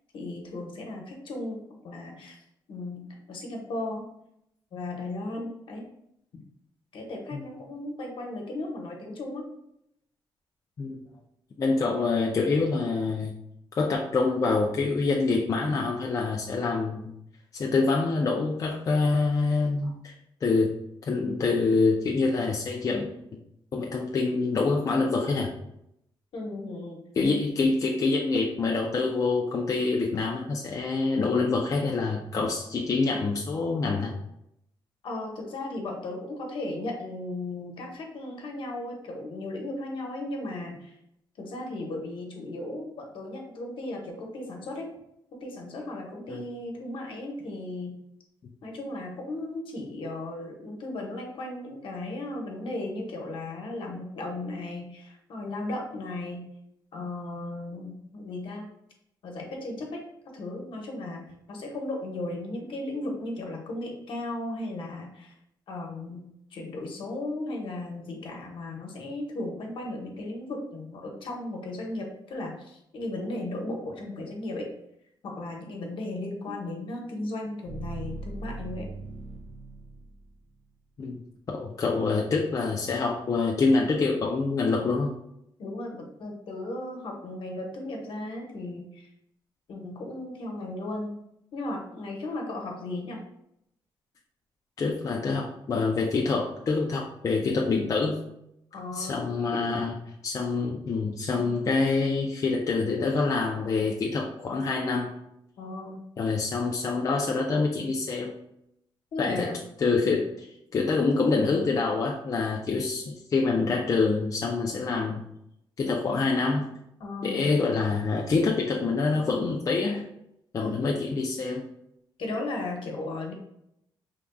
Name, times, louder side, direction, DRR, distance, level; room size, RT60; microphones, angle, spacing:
voice 1, 0.1-2.4 2.7-3.0 3.3-4.0 4.7-5.9 6.9-9.5 26.3-27.0 35.0-40.9 41.4-44.9 45.3-47.9 48.6-56.4 56.9-58.7 59.2-60.0 60.3-65.3 65.7-66.2 66.5-74.7 75.2-78.9 85.6-89.1 89.7-91.2 91.5-93.2 98.7-99.2 99.5-99.8 105.6-106.0 109.1-109.6 110.0-110.2 117.0-117.5 120.6-120.7 122.2-123.3, left 2 dB, 65° left, 0 dB, 1.1 m, -36 dB
voice 2, 11.6-13.3 13.8-17.0 17.5-20.1 20.4-20.7 21.0-23.2 23.7-25.5 27.2-34.1 46.3-46.4 81.0-81.2 81.5-85.1 94.8-98.2 98.9-100.0 100.2-105.1 106.2-108.3 109.2-109.5 109.8-110.2 110.7-115.2 115.8-116.7 117.2-120.0 120.5-121.7, left 4 dB, 40° left, -1 dB, 0.5 m, -26 dB
sound 1, 76.5-80.5, right 2 dB, 20° right, 1.2 m, -40 dB
5.1 x 3.6 x 2.3 m, 0.79 s
cardioid pair, 125°, 9 cm